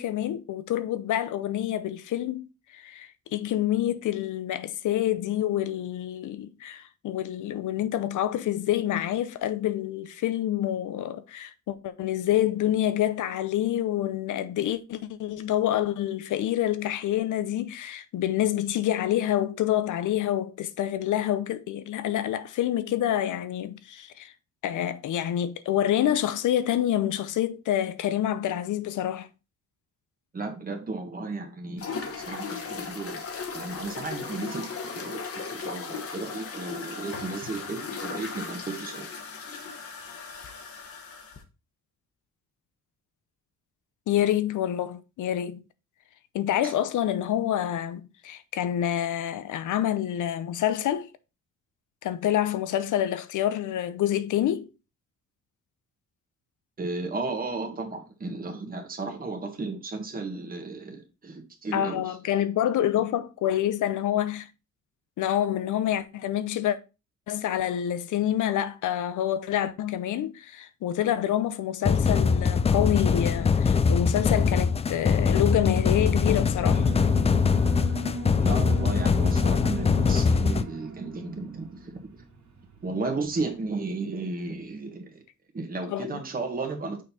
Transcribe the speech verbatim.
كمان وتربط بقى الأغنية بالفيلم، ايه كمية المأساة دي وال... وال... وان انت متعاطف ازاي معاه في قلب الفيلم و... وان ازاي الدنيا جت عليه، وان قد ايه الطبقة الفقيرة الكحيانة دي بالناس بتيجي عليها وبتضغط عليها وبتستغلها وكده. لا لا لا، فيلم كده يعني. آه يعني ورينا شخصية تانية من شخصية آه، كريم عبد العزيز بصراحة. لا بجد والله يعني بصراحة كان حلو جدا. يعني أنا سامع إن بينزل كده في بينزل فيلم لغاية ما بينزلش أوي. يا ريت والله يا ريت. انت عارف اصلا ان هو كان آه، عمل مسلسل، كان طلع في مسلسل الاختيار الجزء التاني. اه اه آه، طبعا يعني صراحة هو ضاف لي المسلسل آه، كتير اه، قوي. كانت برضو اضافة كويسة ان هو نقوم ان هو ما يعتمدش بس على السينما، لا آه، هو طلع دراما كمان، وطلع دراما في مسلسل قوي، آه، ومسلسل كانت آه، له جماهيرية كبيرة بصراحة. لا والله يعني الصراحة من الممثلين الجامدين جدا. والله بصي يعني لو كده ان خلاص. شاء الله نبقى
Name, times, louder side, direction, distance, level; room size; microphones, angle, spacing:
voice 1, 0.0-2.5 2.7-24.3 24.6-29.3 44.1-45.6 46.3-51.1 52.0-54.7 61.7-64.5 65.2-66.8 67.3-76.9 85.9-86.2, left 11 dB, 85° left, 0.7 m, -27 dB
voice 2, 30.3-31.9 32.3-33.2 33.5-39.1 46.6-46.7 56.8-62.1 78.4-82.1 82.8-85.2 85.5-87.0, right 3 dB, 30° right, 1.5 m, -34 dB
sound 1, 31.8-41.4, left 5 dB, 50° left, 1.2 m, -37 dB
sound 2, 71.8-80.6, left 5 dB, 20° left, 0.3 m, -23 dB
Alarm, 76.7-83.8, right 2 dB, 65° right, 1.9 m, -38 dB
6.3 x 4.4 x 4.2 m
cardioid pair, 110°, 30 cm